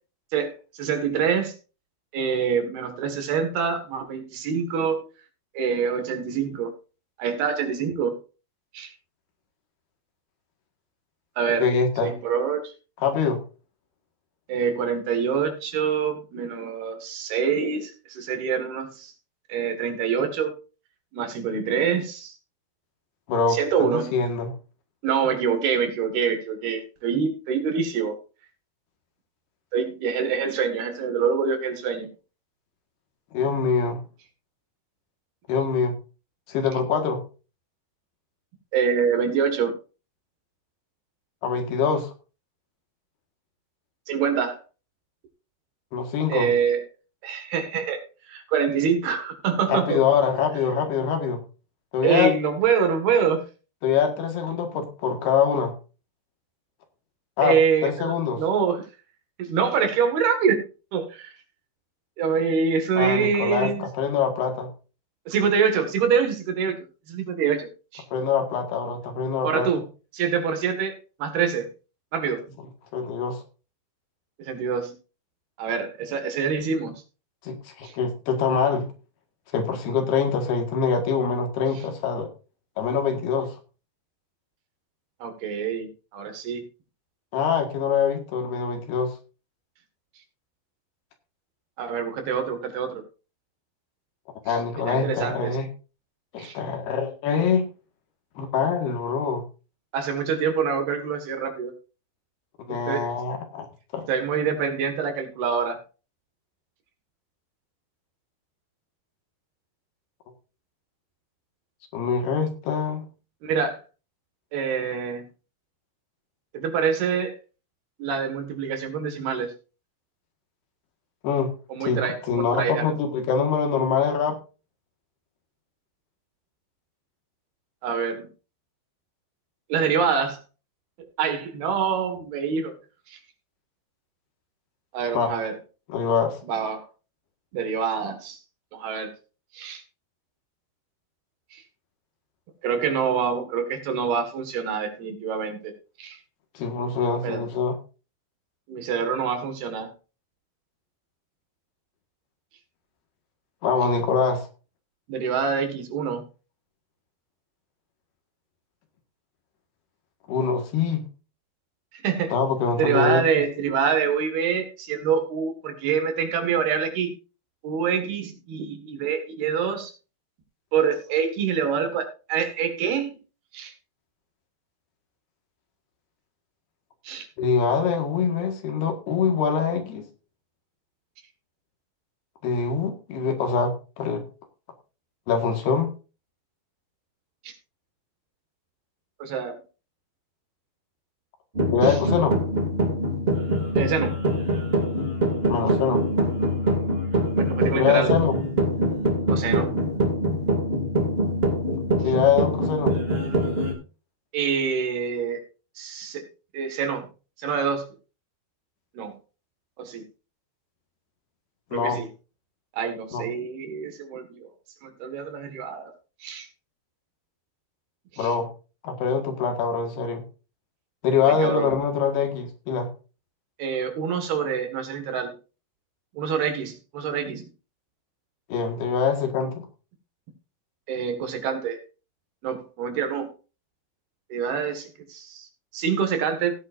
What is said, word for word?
sesenta y tres, eh, menos trescientos sesenta, más veinticinco, eh, ochenta y cinco. Ahí está, ochenta y cinco. A ver, ahí está. seis por ocho. Rápido. Eh, cuarenta y ocho menos seis, eso serían unos eh, treinta y ocho, más cincuenta y tres. Bro, ciento uno. ¿Qué estás haciendo? No, me equivoqué, me equivoqué, me equivoqué. Estoy, estoy durísimo. Estoy, es, el, es el sueño, es el sueño, te lo juro por Dios que es el sueño. Dios mío. Dios mío. siete por cuatro. Eh, veintiocho. A veintidós. cincuenta. Los cinco. Eh, cuarenta y cinco. Rápido ahora, rápido, rápido, rápido. Te voy a dar, Ey, no puedo, no puedo. te voy a dar tres segundos por, por cada una. Ah, tres Eh, segundos. no, no, pero es que va muy rápido. Ya ve, Eso Ah, Nicolás, estás es perdiendo la plata. cincuenta y ocho, cincuenta y ocho, cincuenta y ocho. Eso es cincuenta y ocho. Estás perdiendo la plata, bro. Estás perdiendo la Ahora plata. tú, siete por siete más trece. Rápido. treinta y dos. sesenta y dos. A ver, ese, ese ya lo hicimos. Sí, sí, es que esto está mal. seis por cinco, treinta. seis es negativo, menos treinta. O sea, da menos veintidós. Ok, ahora sí. Ah, es que no lo había visto, el menos veintidós. A ver, búscate otro, búscate otro. Ah, Está Nicolás, está interesante ese. re, está re mal, bro. Hace mucho tiempo no hago cálculos así rápido. Estoy, Nah, esto- estoy muy dependiente de la calculadora. Suma y resta. Mira, eh, ¿qué te parece la de multiplicación con decimales? Mm, O muy Si, try, si muy no la puedes tryhard. multiplicar números normales, rap, A ver, las derivadas. Ay, no, me hijo. A ver, vamos a va, ver. ahí vas. Va, va. Derivadas. Vamos a ver. Creo que no va, creo que esto no va a funcionar definitivamente. Sí funciona, sí Espera, funciona. mi cerebro no va a funcionar. Vamos, Nicolás. Derivada de X, uno. Uno, sí. No, porque no está Derivada de, de, derivada de U y B siendo U, porque meten cambio de variable aquí. Ux y, y B y Y dos por X elevado al cuadrado. ¿Qué? derivada de U y B siendo U igual a X de U y B, o sea, pero la función, O sea, derivada de coseno, ese no. no, coseno, Bueno, pues derivada de literal. seno, Coseno. derivada de dos coseno, Eh, se- eh, seno. Seno de dos. No. ¿O sí? Creo que no, sí. Ay, no no, sé. Se me olvidó. Se me está olvidando las derivadas. bro, has perdido tu plata, bro, en serio. Derivada Ay, del cabrón. logaritmo natural de X, mira, Eh, uno sobre. No, ese es literal. uno sobre X. uno sobre X. bien, derivada de secante, Eh, cosecante. No, no mentira, no. Derivada de cinco secante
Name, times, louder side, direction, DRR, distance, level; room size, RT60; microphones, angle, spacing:
voice 1, 0.3-1.5 2.1-5.1 5.6-6.7 7.2-8.1 8.7-8.9 11.4-11.7 12.0-12.7 14.5-19.1 19.5-20.5 21.1-22.4 23.5-24.1 25.0-28.2 29.7-32.1 38.7-39.7 44.1-44.6 46.3-46.8 47.2-50.0 52.0-53.4 57.4-58.8 59.4-60.6 60.9-61.3 62.2-63.8 65.3-66.8 67.1-68.0 69.4-69.8 70.1-71.0 71.2-71.7 72.1-72.5 74.4-74.9 75.6-76.9 77.8-77.9 85.2-86.6 91.8-93.0 94.5-94.6 94.9-95.5 96.4-96.6 99.9-101.7 102.9-103.1 104.1-105.8 113.4-113.8 114.5-115.3 116.5-117.4 118.0-119.5 121.7-122.9 127.8-128.3 129.7-130.4 131.2-132.7 133.1-133.2 134.9-135.5 136.4-136.8 137.5-138.4 138.7-139.1 139.5-139.8 141.5-141.6 142.6-145.7 146.0-146.2 147.2-147.4 148.7-149.9 155.1-156.2 162.0-162.3 162.8-167.1 167.6-169.9 170.7-173.1 173.5-173.7 177.0-177.3 187.4-187.5 189.2-189.6 191.8-192.0 193.8-194.2 197.4-198.1 199.3-199.7 204.3-205.4 205.8-206.2 206.5-207.1 207.4-207.9 209.0-209.1 209.8-210.0 211.7-212.1 212.7-214.5 214.8-215.9 216.2-216.5 218.1-218.3 221.3-221.7 223.6-225.3 226.2-227.4 230.9-231.8 232.4-233.3 234.3-235.5 235.7-236.5, right 6 dB, 65° right, 6 dB, 3.6 m, -25 dB
voice 2, 11.6-12.1 13.0-13.4 23.3-24.5 33.3-34.0 35.5-36.0 36.5-37.2 41.4-42.1 45.9-46.5 49.7-51.4 51.9-52.3 53.8-55.7 57.4-57.6 57.8-58.4 63.0-64.7 68.1-69.7 72.9-73.4 77.4-78.9 79.5-82.3 82.8-83.5 87.3-89.1 94.5-95.7 96.3-97.7 98.4-99.4 102.7-103.7 103.9-104.1 111.9-113.1 121.2-121.5 121.8-124.4 135.1-135.3 135.9-136.4 146.6-147.8 153.6-154.5 160.3-161.1 162.3-163.2 177.4-180.1 182.4-184.2 185.3-185.9 191.7-192.4 195.5-196.0 197.7-198.3 202.0-202.9 211.7-212.0 213.1-213.3 218.2-218.5 218.8-220.2 221.0-222.9 228.5-229.7, left 6 dB, 70° left, 5 dB, 3.6 m, -24 dB
sound 1, 191.5-203.7, right 1 dB, 25° right, 1.2 m, -24 dB
16.5 x 9.6 x 2.6 m, 0.33 s
omnidirectional pair, 5.0 m